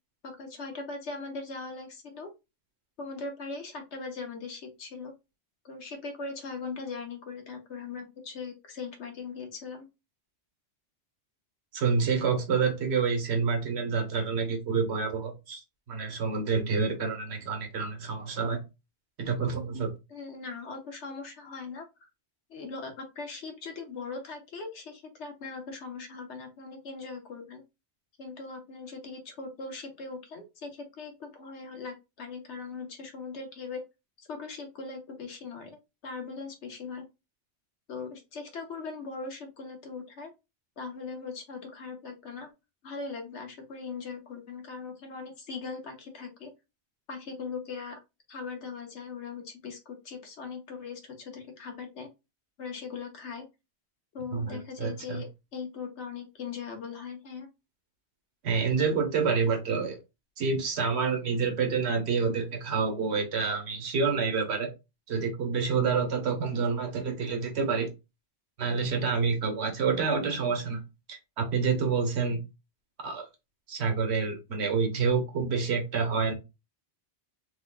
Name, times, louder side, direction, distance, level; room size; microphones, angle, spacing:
voice 1, 0.2-2.3 3.0-5.1 5.6-9.9 20.1-22.1 22.5-27.6 28.2-33.8 34.2-37.1 37.9-40.3 40.8-42.5 42.8-46.5 47.1-48.0 48.3-52.1 52.6-53.5 54.1-57.5, left 4 dB, 90° left, 1.3 m, -40 dB
voice 2, 11.7-15.6 15.9-18.6 19.2-19.9 54.3-55.2 58.4-60.0 60.4-64.7 65.1-67.9 68.6-70.8 71.1-72.4 73.0-73.3 73.7-76.3, right 5 dB, 75° right, 1.2 m, -28 dB
3.5 x 3.4 x 2.3 m
omnidirectional pair, 1.1 m